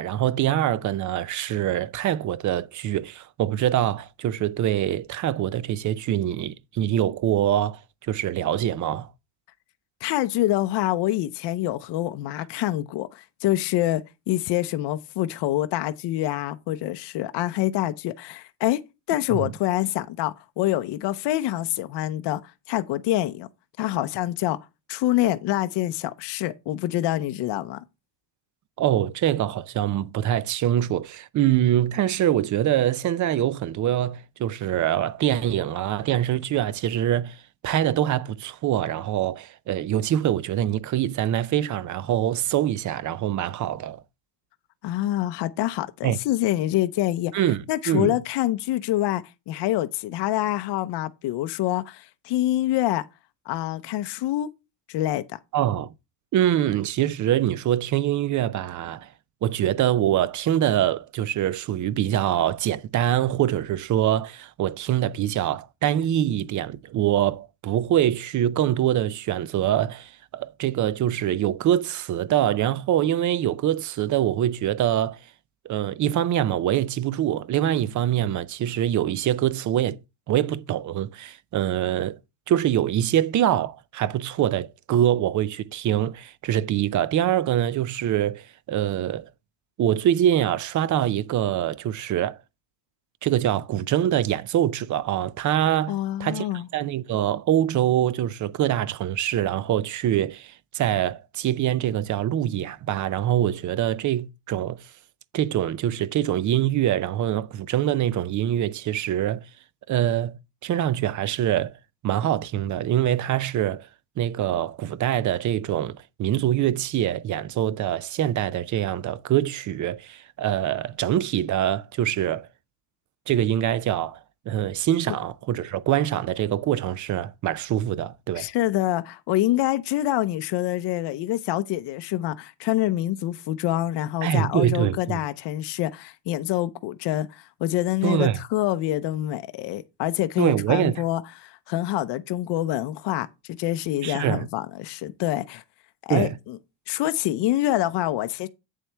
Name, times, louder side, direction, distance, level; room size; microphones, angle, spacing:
voice 1, 0.0-7.8 8.1-9.1 19.3-19.5 28.8-44.0 46.0-46.2 47.3-48.2 55.5-55.9 56.3-59.1 59.4-75.2 75.7-80.0 80.3-82.2 82.5-89.3 89.8-92.4 93.2-104.8 105.3-109.4 109.9-111.7 112.0-113.9 114.2-122.5 123.3-124.2 124.5-128.5 134.2-135.2 138.0-138.4 140.4-141.0 144.0-144.5 146.1-146.4, right 11 dB, 40° right, 0.5 m, -24 dB
voice 2, 10.0-18.8 19.1-23.5 23.8-24.6 24.9-27.8 44.8-53.0 53.5-54.5 54.9-55.4 95.9-96.7 128.4-145.6 146.0-146.6 146.9-148.5, left 14 dB, 55° left, 0.7 m, -26 dB
8.4 x 7.4 x 3.4 m
cardioid pair, 155°, 50 cm